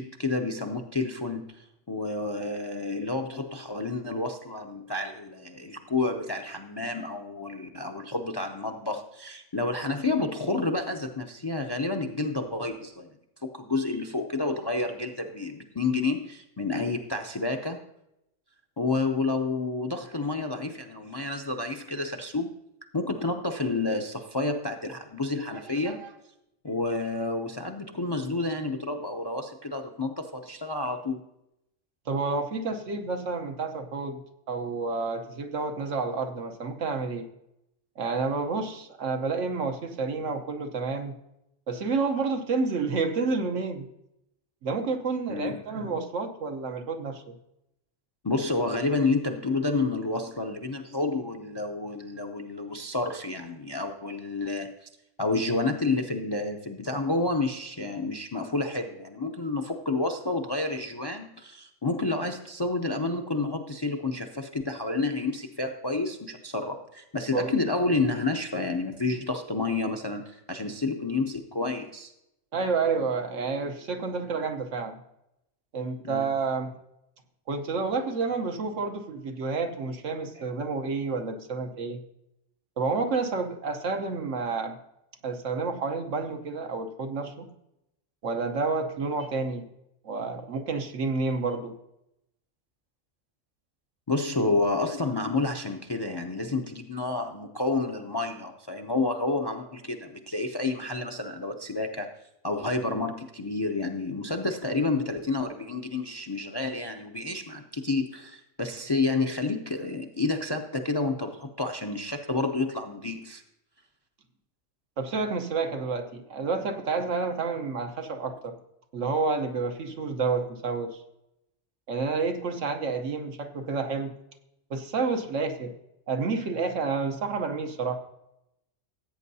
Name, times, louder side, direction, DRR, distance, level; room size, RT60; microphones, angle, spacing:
voice 1, 0.0-13.1 13.4-17.8 18.8-22.5 22.9-26.0 26.6-31.2 45.3-45.6 48.2-54.9 55.2-72.1 76.0-76.2 80.3-80.4 94.1-102.1 102.4-113.4, left 3 dB, 35° left, 4 dB, 0.4 m, -30 dB
voice 2, 25.5-26.1 32.1-34.2 34.5-37.3 38.0-41.1 41.7-43.9 44.6-47.4 67.3-67.5 72.5-75.0 75.7-76.7 77.5-82.0 82.8-84.8 85.2-87.5 88.2-89.7 90.0-91.7 115.0-118.6 118.9-121.0 121.9-124.1 124.7-125.8 126.1-128.0, right 4 dB, 85° right, 6 dB, 1.3 m, -29 dB
16.5 x 8.4 x 2.7 m, 0.84 s
omnidirectional pair, 1.2 m